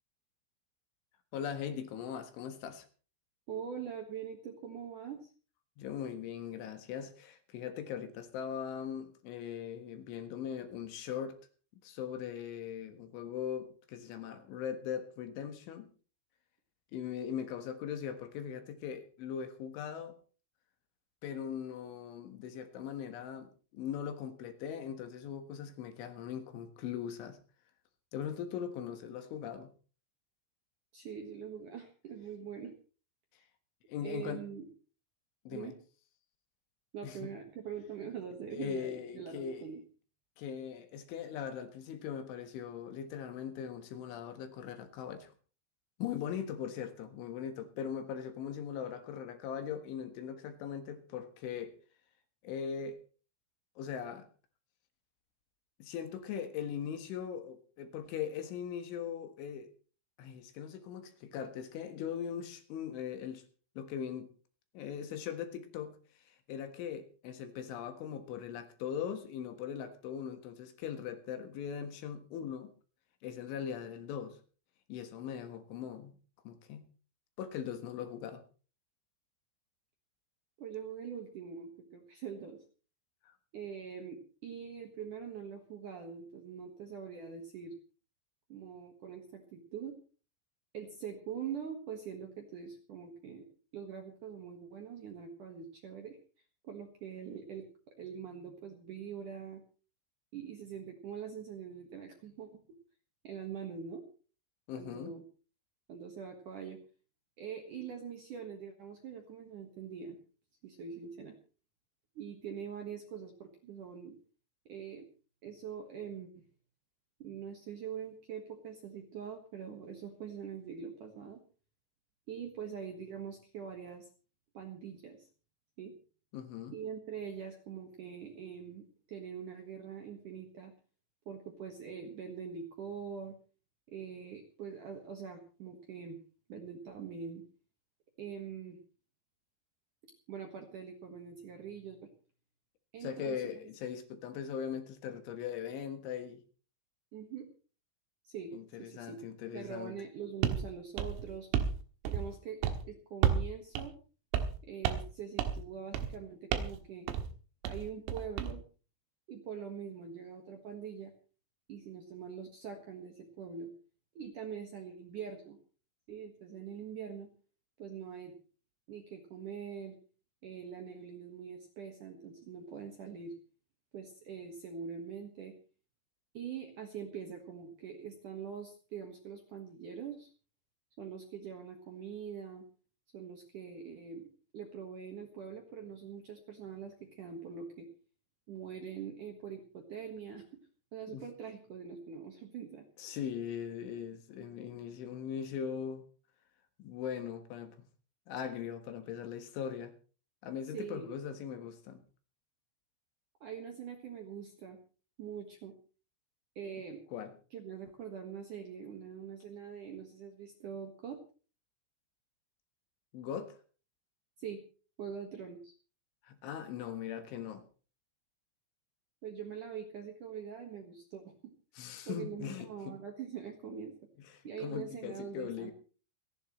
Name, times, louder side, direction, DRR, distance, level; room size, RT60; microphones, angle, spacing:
voice 1, 1.3-2.9 5.8-11.4 11.8-15.9 16.9-20.2 21.2-27.4 28.1-29.7 33.9-34.4 35.5-35.7 37.0-37.3 38.5-39.7 40.4-45.3 46.0-51.8 52.4-53.0 53.8-54.3 55.8-59.7 60.2-63.4 63.8-64.3 64.8-66.0 66.3-72.7 73.2-74.4 74.9-76.1 76.5-76.9 77.4-78.4 83.3-83.4 104.7-105.1 126.3-126.8 143.0-146.4 148.5-150.0 191.1-191.2 193.0-196.0 196.8-197.9 198.3-199.9 200.4-202.0 207.1-207.3 213.1-213.6 216.2-217.6 221.8-223.0 224.3-225.7, left 8 dB, 75° left, 7 dB, 3.8 m, -40 dB
voice 2, 3.5-5.3 30.9-32.7 34.0-34.7 35.5-35.7 36.9-39.8 80.6-82.6 83.5-87.7 88.5-89.9 90.7-93.5 93.7-96.2 96.6-97.7 98.0-99.6 100.3-102.5 103.2-104.0 104.8-105.2 105.9-106.8 107.4-110.2 110.6-111.4 112.2-114.2 114.7-115.1 115.4-116.4 117.2-121.4 122.3-124.1 124.5-125.3 125.8-125.9 126.7-130.7 131.3-133.4 133.9-136.2 136.5-137.4 138.2-138.8 140.3-142.0 142.9-143.4 147.1-147.5 148.2-148.5 148.8-149.2 149.5-151.5 152.0-152.6 152.8-153.9 154.6-157.1 157.7-158.6 159.3-161.1 161.7-163.7 164.2-165.6 166.1-167.3 167.8-168.4 168.9-170.0 170.4-173.3 173.9-175.5 176.3-180.3 181.0-182.7 183.1-187.9 188.5-190.4 190.9-192.8 200.7-201.1 203.4-204.8 205.2-205.7 206.6-207.0 207.5-211.2 214.4-214.6 215.0-215.7 219.2-221.3 222.1-224.0 224.4-225.7, right 7 dB, 60° right, 3 dB, 2.2 m, -43 dB
sound 1, 150.4-150.6 151.0-151.8 152.1-152.4 152.6-152.8 153.2-153.5 153.8-153.9 154.3-154.6 154.8-155.1 155.4-155.6 155.9-156.2 156.5-156.8 157.1-157.3 157.6-158.5, right 8 dB, 85° right, 4.1 m, -31 dB
28.5 x 11.0 x 3.2 m, 0.37 s
omnidirectional pair, 5.8 m